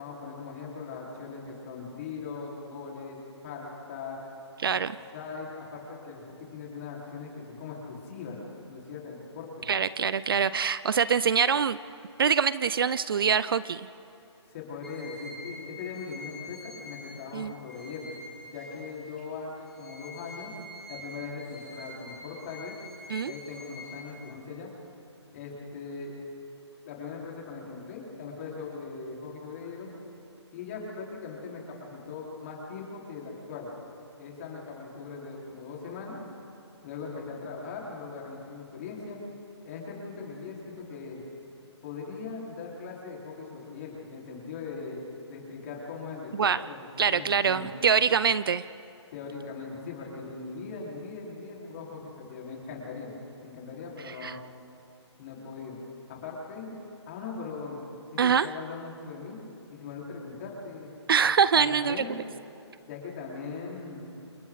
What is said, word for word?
como por ejemplo las acciones que son tiros, goles, faltas. Claro, Ya hay aparte que el hockey tiene unas acciones que son como exclusivas, exclusivas del deporte. claro, claro, claro. O sea, te enseñaron, prácticamente te hicieron estudiar hockey. Se podría decir, sí. Este ya me llegó una empresa en la que Mm. trabajamos sobre hielo, ya que yo hace como dos años, la primera vez que empecé a trabajar con Fort Tiger, ¿Mm? ahí tengo unos años de experiencia ya. Este, la primera empresa con la que entré también fue sobre hockey sobre hielo, y ella prácticamente me capacitó más tiempo que la actual. Esa me capacitó durante como dos semanas, luego empecé a trabajar, luego gané mi experiencia. En este punto de mi vida siento que podría dar clase de hockey sobre hielo, en el sentido de, de explicar cómo es el Guau, deporte, claro, cómo claro. funciona Teóricamente. teóricamente. Sí, porque en mi vida, en mi vida, en mi vida he jugado hockey sobre hielo. Me encantaría, me encantaría, pero no he podido. Aparte, ah, no, pero siento que Ajá. estaba hablando sobre mí y se me olvidó preguntarte, No te también, preocupes. ya que también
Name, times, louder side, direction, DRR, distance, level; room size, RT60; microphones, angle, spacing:
voice 1, 0.0-4.2 4.7-4.8 5.1-8.4 8.7-9.6 14.5-18.1 18.5-20.5 20.9-22.8 23.3-24.7 25.3-26.2 26.9-29.9 30.5-33.7 34.2-36.2 36.8-39.2 39.6-41.2 41.8-45.0 45.3-46.8 47.1-47.7 49.1-53.1 53.4-54.4 55.2-55.8 56.1-56.7 57.1-59.4 59.7-60.9 61.5-62.1 62.9-64.1, left 4 dB, 30° left, -3 dB, 4.6 m, -40 dB
voice 2, 9.7-11.8 12.2-13.8 17.3-17.5 23.1-23.3 46.3-46.6 47.0-48.6 54.2-54.4 58.2-58.5 61.1-62.0, right 6 dB, 50° right, 16 dB, 0.5 m, -24 dB
Calesita sonido metal, 14.8-19.2 19.6-24.5, left 2 dB, 5° left, 3.9 m, -46 dB
28.5 x 28.5 x 4.1 m, 2.7 s
hypercardioid pair, 165°, 15 cm